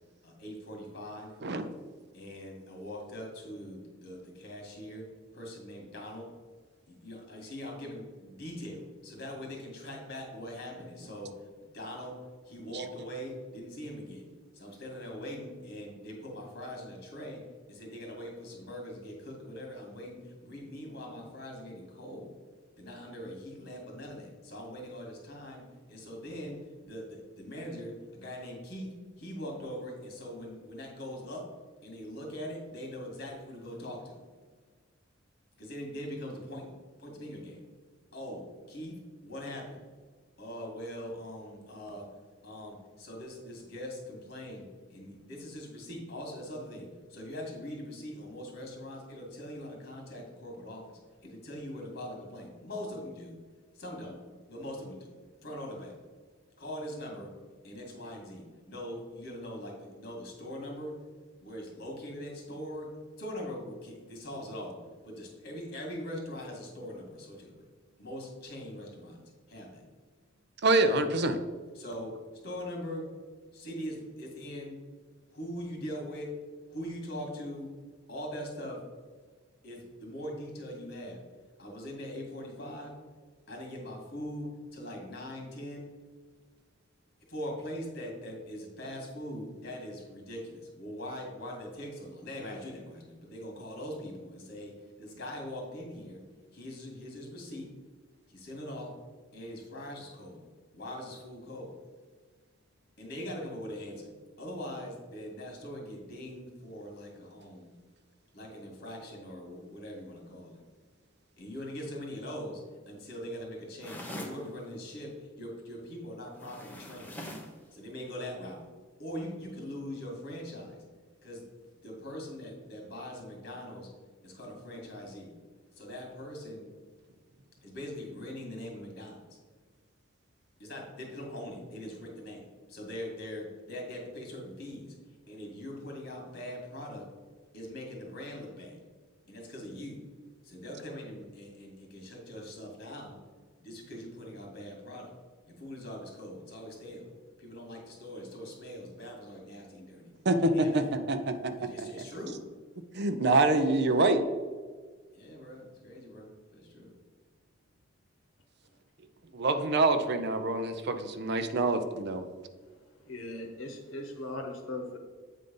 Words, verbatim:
uh, eight forty-five, and I walked up to the, the cashier, person named Donald. You know, I see I'm giving detail, so that way they can track back what happened. So Donald, he walked away, didn't see him again. So I'm standing there waiting, and they put my fries in a tray and said they're gonna wait for some burgers to get cooked or whatever. I'm waiting. Meanwhile, my fries are getting cold. They're not under a heat lamp or none of that. So I'm waiting all this time. And so then the, the, the manager, a guy named Keith, he walked over. And so when, when that goes up and they look at it, they know exactly who to go talk to. Because then, then it becomes the point, point finger game. Oh, Keith, what happened? Oh, uh, well, um, uh, um, so this, this guest complained. And this is his receipt. Also, that's the other thing. So if you actually read the receipt on most restaurants, it'll tell you how to contact the corporate office. It'll tell you where to file a complaint. Most of them do. Some don't, but most of them do. Front or the back. Call this number and X, Y, and Z. No, you gotta know like the, know the store number, where it's located at store. Store number will keep. This solves it all. But just every every restaurant has a store number associated with it. Most chain restaurants have that. Oh yeah, one hundred percent. So store number, city is, is in, who you dealt with, who you talked to, all that stuff. Is the more detail you have. I was in there at eight forty-five. I didn't get my food till like nine ten. For a place that, that is fast food, that is ridiculous. Well, why why did it take so long? They didn't ask you that question, but they're gonna call those people and say, this guy walked in here, here's, here's his receipt, he sent it off, and his fries was cold. Why was his food cold? And they gotta come up with an answer. Otherwise, then that store would get dinged for like a home, like an infraction or whatever you wanna call it. And you only get so many of those until they gotta make a change. If you're running this ship, your, your people are not properly trained. So they may go that route. Or you, you could lose your franchise. Because the person that, that buys a McDonald's is called a franchisee. So that person is basically renting the name of McDonald's. It's not, they don't own it, they just rent the name. So they're, they're, they have to pay certain fees. And if you're putting out bad product, it's making the brand look bad. And that's because of you. So they'll come in and, and, and can shut your stuff down just because you're putting out bad product. Your food is always cold, it's always stale. People don't like the store, the store smells, the bathrooms are nasty and dirty. it's, it's true. No, you're right. Yeah, bro, it's crazy, bro, but it's true. Love the knowledge right now, bro. That's fucking some nice knowledge to know. Yeah, it's, it's a lot of stuff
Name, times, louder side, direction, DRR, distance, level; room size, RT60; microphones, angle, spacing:
voice 1, 0.2-1.3 2.1-5.1 5.3-6.3 6.9-12.2 12.4-14.3 14.5-17.4 17.7-22.3 22.8-25.6 25.9-28.9 29.2-31.4 31.8-34.2 35.6-36.7 37.0-37.6 38.1-39.0 39.2-39.8 40.4-42.1 42.4-53.4 53.7-54.2 54.5-55.1 55.4-55.9 56.6-57.3 57.6-60.9 61.4-62.9 63.2-64.8 65.0-67.7 68.0-69.2 69.5-69.8 70.8-71.0 71.8-72.1 72.4-73.1 73.5-74.8 75.3-76.3 76.7-77.7 78.1-78.8 79.6-81.2 81.6-82.9 83.5-85.9 87.3-96.2 96.5-97.7 98.3-98.9 99.3-100.4 100.7-101.8 103.0-107.7 108.3-110.6 111.4-112.6 112.9-117.2 117.7-118.6 119.0-120.8 121.2-121.4 121.7-123.9 124.2-125.3 125.7-126.7 127.6-129.4 130.6-137.1 137.5-138.8 139.3-140.0 140.4-143.2 143.6-145.1 145.5-147.1 147.4-150.1 150.4-150.9 151.6-152.4 155.1-156.9, equal, 50° left, 0 dB, 2.1 m, -42 dB
voice 2, 70.6-71.4 150.2-151.9 152.9-154.2 159.3-162.2, right 2 dB, 55° right, 9 dB, 0.6 m, -26 dB
sound 1, 113.8-114.4 116.4-117.6, equal, 10° left, 0.8 m, -42 dB
voice 3, 162.6-165.0, left 2 dB, 80° left, 4 dB, 1.0 m, -40 dB
8.2 x 3.9 x 5.4 m, 1.5 s
head